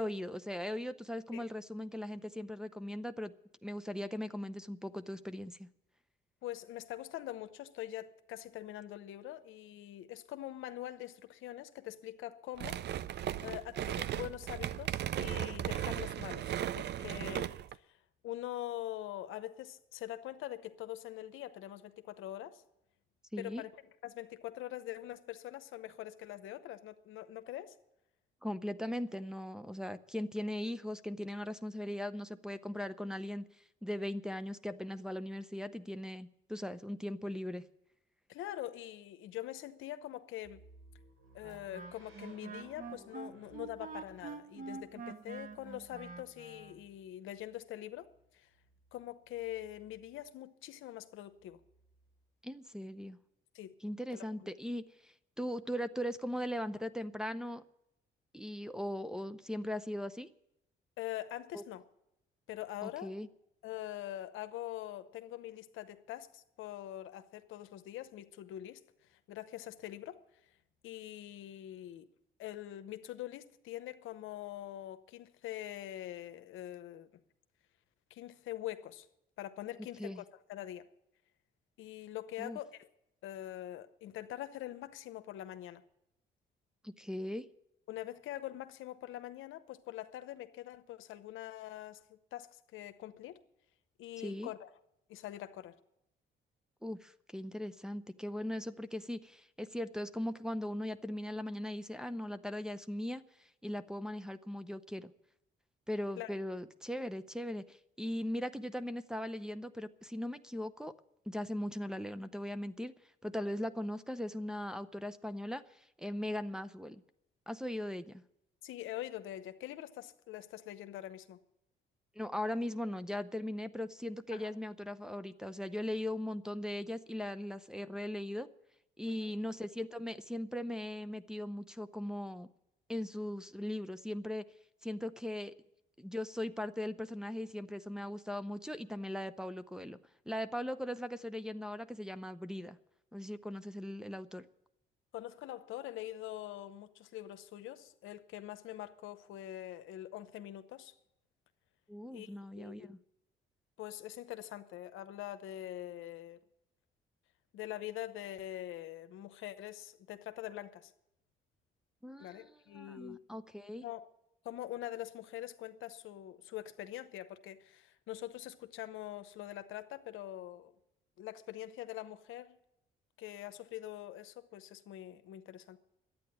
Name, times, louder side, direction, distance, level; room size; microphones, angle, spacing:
voice 1, 0.0-3.3 3.6-5.7 23.3-23.6 28.4-33.5 33.8-37.7 52.4-53.2 53.8-57.6 58.3-60.3 61.5-61.6 62.8-63.3 80.0-80.2 82.4-82.6 86.8-87.5 94.2-94.5 96.8-105.1 105.9-110.9 111.3-112.9 113.2-117.0 117.5-118.2 122.2-128.5 129.0-132.5 132.9-134.4 134.8-135.5 136.0-140.0 140.3-142.8 143.1-144.5 151.9-153.0 162.0-162.4 162.7-163.8, left 1 dB, 5° right, 0.7 m, -39 dB
voice 2, 6.4-18.0 18.2-22.6 23.4-23.7 24.0-27.8 38.3-40.6 41.3-48.1 48.3-48.5 48.9-51.6 53.5-53.7 54.1-54.5 61.0-61.9 62.5-63.1 63.6-70.2 70.8-72.1 72.4-77.1 78.1-79.1 79.4-80.9 81.8-82.9 83.2-85.8 87.9-93.4 94.0-94.7 95.1-95.8 106.2-106.3 118.6-121.4 124.3-124.5 129.0-129.3 145.1-151.0 152.1-152.3 152.6-152.9 153.8-156.4 157.5-160.9 162.2-163.2 163.8-164.1 164.4-170.7 171.2-172.6 173.2-175.8, left 13 dB, 85° left, 0.9 m, -44 dB
sound 1, 12.6-17.8, right 11 dB, 60° right, 0.5 m, -37 dB
sound 2, 40.4-50.3 51.3-52.3, right 1 dB, 85° right, 3.2 m, -62 dB
Wind instrument woodwind instrument, 41.4-46.8, right 5 dB, 40° right, 1.4 m, -46 dB
11.5 x 9.1 x 9.8 m
cardioid pair, 90°, 20 cm